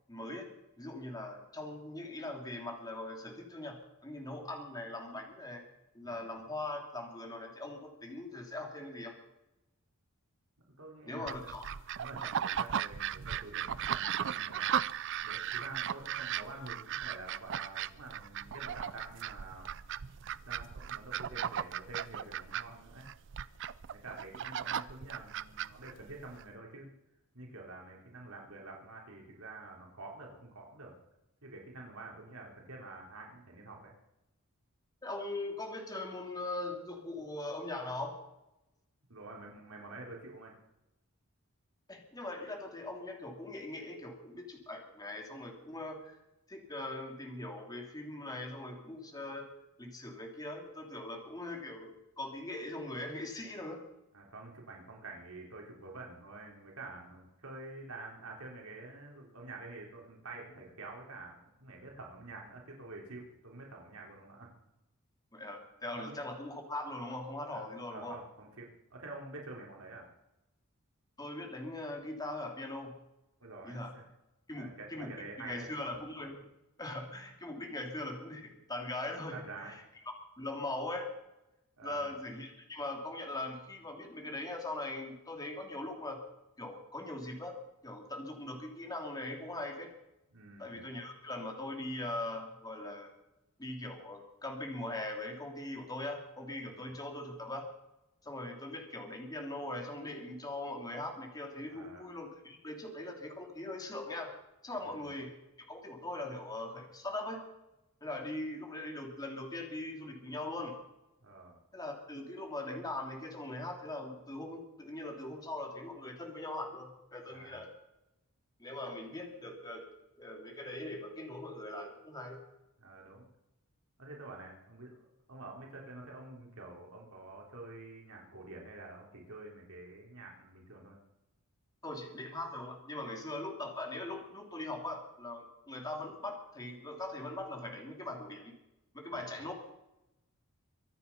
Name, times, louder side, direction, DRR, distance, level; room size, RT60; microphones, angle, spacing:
voice 1, 0.1-0.5 0.8-5.6 5.9-9.2 11.0-11.7 35.0-38.2 41.9-46.2 46.5-49.5 49.8-53.8 65.3-68.1 71.2-73.0 73.6-73.9 74.5-76.4 76.8-79.7 80.4-81.1 81.8-86.2 86.6-87.6 87.8-89.9 90.6-93.1 93.6-97.7 98.2-104.3 104.6-105.3 105.6-107.4 108.0-110.7 111.7-117.7 118.6-119.8 120.2-122.4 131.8-138.5 138.9-139.5, left 2 dB, 20° left, 2 dB, 2.9 m, -41 dB
voice 2, 10.8-11.5 12.0-14.8 15.2-19.8 20.5-23.1 23.9-26.9 27.3-30.9 31.4-33.9 39.1-40.5 54.1-64.5 66.0-66.2 67.5-67.6 67.9-70.1 73.4-74.0 74.5-75.7 79.3-79.8 81.8-82.2 90.3-90.8 96.6-96.9 101.7-102.1 104.8-105.1 111.2-111.6 117.3-117.6 122.8-123.3 124.0-124.9 125.3-131.0 139.1-139.4, right 2 dB, 85° right, -1 dB, 4.1 m, -48 dB
sound 1, 11.3-26.4, right 9 dB, 60° right, 0.5 m, -37 dB
24.0 x 9.8 x 5.7 m, 0.92 s
head